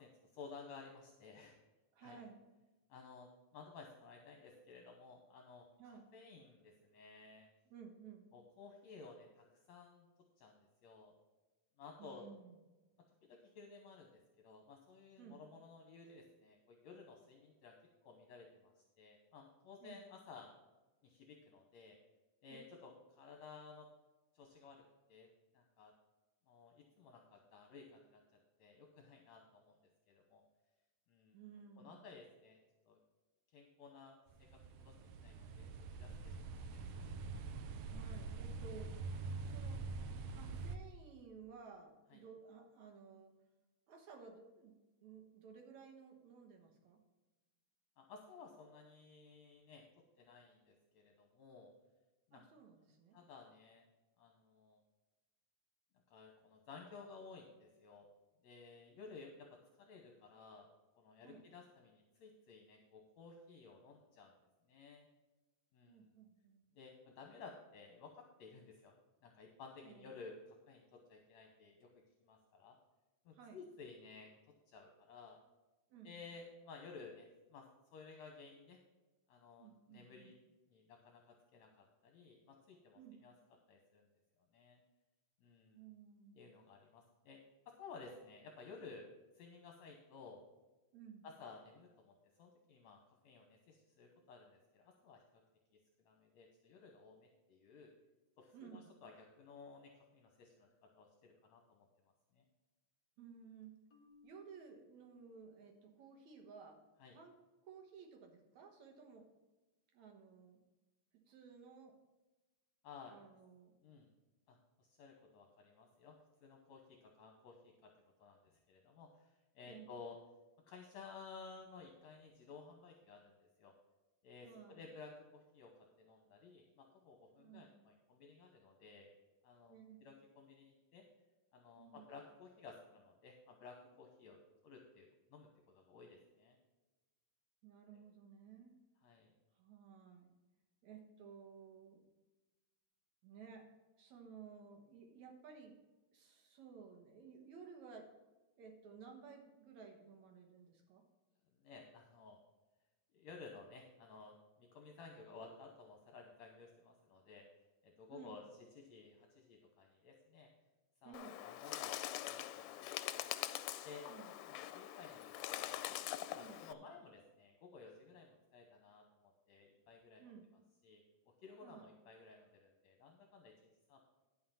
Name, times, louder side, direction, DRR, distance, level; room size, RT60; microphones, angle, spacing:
voice 1, 0.0-1.6 2.0-2.2 2.9-7.5 8.3-10.1 10.4-11.1 11.8-12.3 13.2-17.8 18.0-20.5 21.0-22.0 22.4-23.9 24.3-24.8 25.1-25.3 25.5-25.9 26.5-28.2 28.6-29.8 30.1-30.4 31.1-31.4 31.8-32.6 32.9-33.0 33.5-34.2 34.7-34.9 35.2-35.7 35.9-36.4 36.7-36.8 42.1-42.2 48.0-51.7 52.3-52.4 53.1-53.8 54.2-54.8 56.1-58.1 58.4-60.7 61.0-64.3 64.7-65.1 65.7-66.1 66.8-68.9 69.2-71.9 72.2-72.8 73.3-74.3 74.7-75.4 76.0-78.8 79.3-80.3 80.7-83.3 83.7-84.1 84.5-84.8 85.4-85.8 86.3-89.1 89.3-90.4 91.2-95.2 96.0-97.9 98.4-100.7 101.0-101.9 102.3-102.4 107.0-107.2 112.8-113.2 113.8-114.1 114.5-117.9 118.2-120.2 120.7-123.7 124.2-129.1 129.4-129.8 130.0-131.0 131.5-134.4 134.6-136.6 137.9-138.0 139.0-139.3 151.6-152.4 153.1-157.5 157.8-160.5 161.0-162.9 163.2-163.3 163.8-164.1 164.7-165.8 166.2-169.1 169.5-170.3 170.8-171.0 171.4-174.0, left 4 dB, 70° left, 2 dB, 2.1 m, -56 dB
voice 2, 1.9-2.4 5.8-6.1 7.7-8.3 12.0-12.6 15.2-15.4 19.8-20.0 22.5-22.6 31.3-32.0 37.9-38.9 39.5-39.8 40.3-43.3 43.9-44.7 45.0-47.0 52.3-53.2 61.2-61.4 65.9-66.6 69.8-70.1 73.3-73.6 75.9-76.1 79.6-80.3 82.9-83.2 85.7-86.4 90.9-91.2 98.5-98.9 103.2-103.7 104.2-106.8 107.1-107.3 107.6-109.3 109.9-110.6 111.3-111.9 113.1-113.7 119.6-119.9 124.4-124.8 127.4-127.8 129.7-130.0 131.7-132.1 137.6-138.8 139.6-140.3 140.8-142.0 143.2-143.7 144.0-145.8 146.1-148.1 148.6-151.0 158.1-158.3 161.0-161.4 164.1-164.3 166.4-166.6 170.2-170.5 171.6-171.9, right 6 dB, 70° right, 3 dB, 2.6 m, -56 dB
sound 1, 34.3-40.8, right 4 dB, 85° right, 1.3 m, -45 dB
Marimba xylophone, 103.9-105.9, left 4 dB, 45° left, 1.3 m, -68 dB
Bird, 161.1-166.7, left 14 dB, 85° left, 2.0 m, -44 dB
11.5 x 5.7 x 5.6 m, 1.1 s
omnidirectional pair, 3.6 m